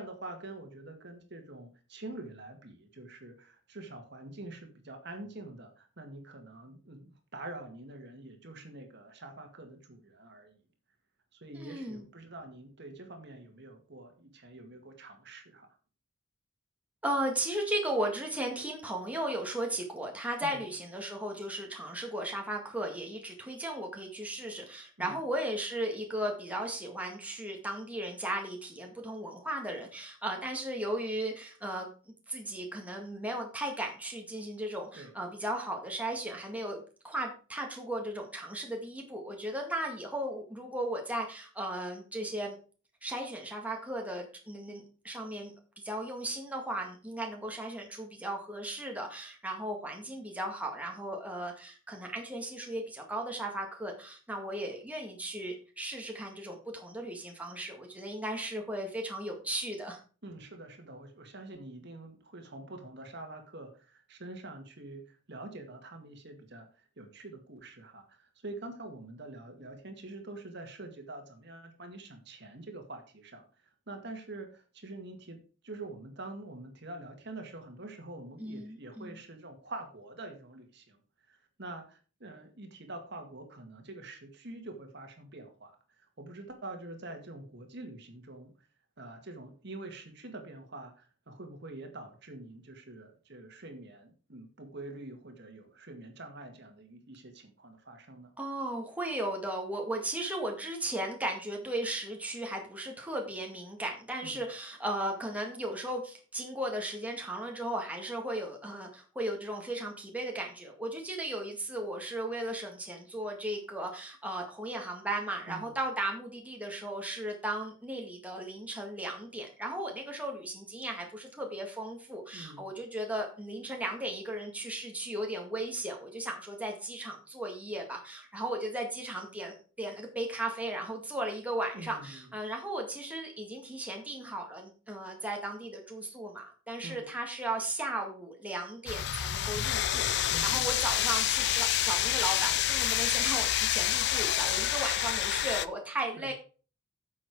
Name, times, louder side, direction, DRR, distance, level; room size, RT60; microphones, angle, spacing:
voice 1, 0.0-10.6 11.4-15.7 20.4-20.7 25.0-25.1 34.9-35.1 60.2-81.0 81.3-88.7 89.0-98.3 104.2-104.4 115.5-115.7 122.3-122.6 131.7-132.3 136.8-137.0 140.3-140.7 146.2-146.3, right 2 dB, 55° right, 5 dB, 2.0 m, -46 dB
voice 2, 11.6-12.0 17.0-42.6 43.0-60.0 78.4-79.2 98.4-146.3, right 1 dB, 5° right, 1 dB, 1.9 m, -36 dB
sound 1, 138.9-145.7, left 12 dB, 60° left, 0.5 m, -28 dB
9.6 x 7.1 x 4.7 m, 0.37 s
head